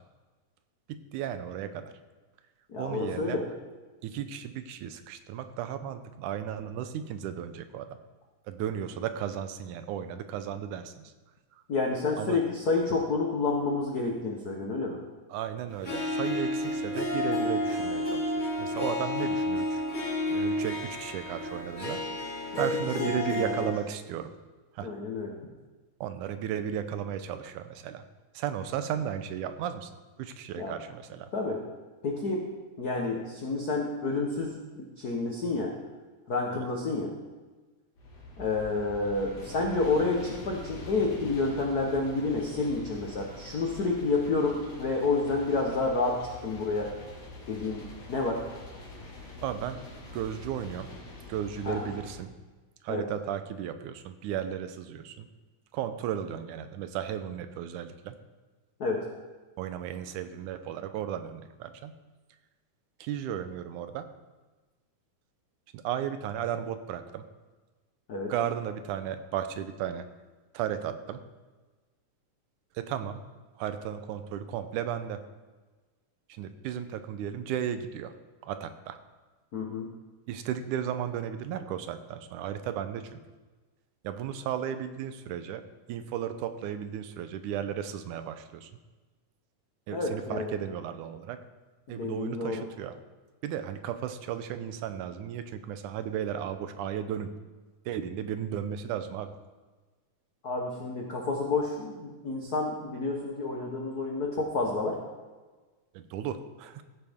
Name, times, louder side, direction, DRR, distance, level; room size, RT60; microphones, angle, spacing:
voice 1, 0.9-1.9 2.8-3.4 4.0-8.0 8.5-11.1 12.2-12.4 15.3-19.8 20.3-22.0 22.6-24.3 24.8-24.9 26.0-28.0 28.3-29.9 30.2-31.3 36.5-36.7 49.4-49.8 50.1-50.9 51.3-52.3 52.8-55.3 55.7-58.2 59.6-61.9 63.0-64.1 65.7-67.2 68.3-70.1 70.5-71.2 72.8-73.2 73.6-75.2 76.3-78.1 78.4-79.0 80.3-83.2 84.0-85.6 85.9-88.7 89.9-91.4 91.9-93.0 93.4-97.3 97.9-99.4 105.9-106.8, right 9 dB, 80° right, 10 dB, 2.2 m, -34 dB
voice 2, 2.7-3.4 11.7-15.0 22.5-22.6 23.0-23.5 24.8-25.3 30.5-30.7 31.3-31.6 32.0-32.5 32.8-35.7 36.3-37.1 38.4-46.9 47.5-48.4 51.6-51.9 52.9-53.0 58.8-59.0 68.1-68.3 79.5-79.9 89.9-90.6 91.9-92.6 100.4-105.0, left 3 dB, 75° left, 0 dB, 0.8 m, -29 dB
Harp, 15.8-23.7, left 1 dB, 40° left, 0.6 m, -31 dB
sound 1, 38.0-52.2, left 2 dB, 55° left, 3.0 m, -45 dB
14.5 x 9.2 x 3.6 m, 1.3 s
omnidirectional pair, 3.5 m